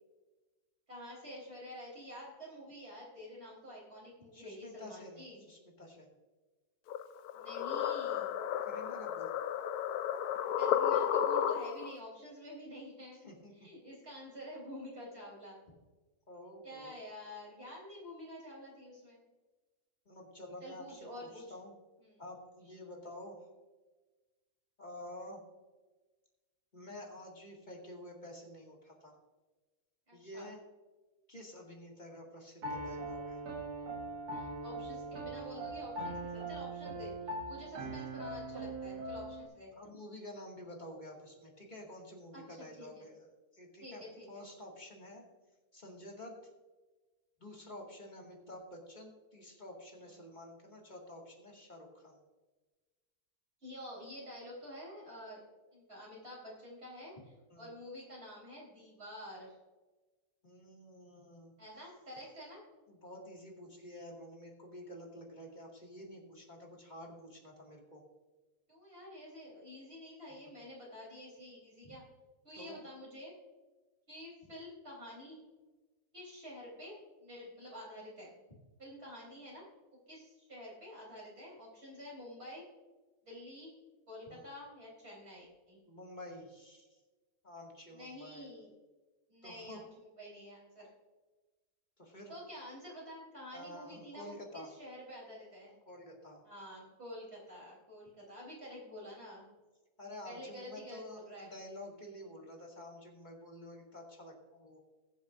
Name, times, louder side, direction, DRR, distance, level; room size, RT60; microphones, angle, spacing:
voice 1, 0.9-5.4 7.3-8.4 10.6-13.2 13.5-15.6 16.6-19.2 20.6-21.4 22.0-22.2 30.1-30.5 34.3-39.7 42.3-42.4 42.8-43.1 43.8-44.4 47.5-47.7 53.6-55.4 55.7-57.1 57.6-59.5 61.6-62.6 68.7-72.0 72.4-73.3 74.1-75.4 76.1-78.3 78.8-79.7 80.1-82.6 83.2-83.7 84.1-85.8 87.9-88.7 89.3-90.9 92.3-95.7 96.4-99.5 100.2-101.5, equal, 40° right, -5 dB, 4.0 m, -49 dB
voice 2, 4.3-6.1 8.7-9.3 13.2-13.5 16.3-17.0 20.1-21.7 22.2-23.5 24.8-25.4 26.7-29.2 30.1-30.6 31.3-33.4 39.8-44.0 44.3-45.2 45.7-46.3 47.4-52.2 57.5-57.7 60.4-61.5 62.9-68.0 71.8-71.9 72.5-72.8 84.3-84.5 85.9-87.0 87.4-88.5 89.4-89.8 92.0-92.3 93.5-94.7 95.9-96.5 100.0-104.8, left 1 dB, 30° left, -1 dB, 2.1 m, -50 dB
sound 1, 6.9-12.0, left 9 dB, 80° left, 1.1 m, -33 dB
Piano, 32.6-39.5, right 2 dB, 85° right, 2.0 m, -41 dB
21.0 x 7.1 x 2.5 m, 1.2 s
omnidirectional pair, 1.6 m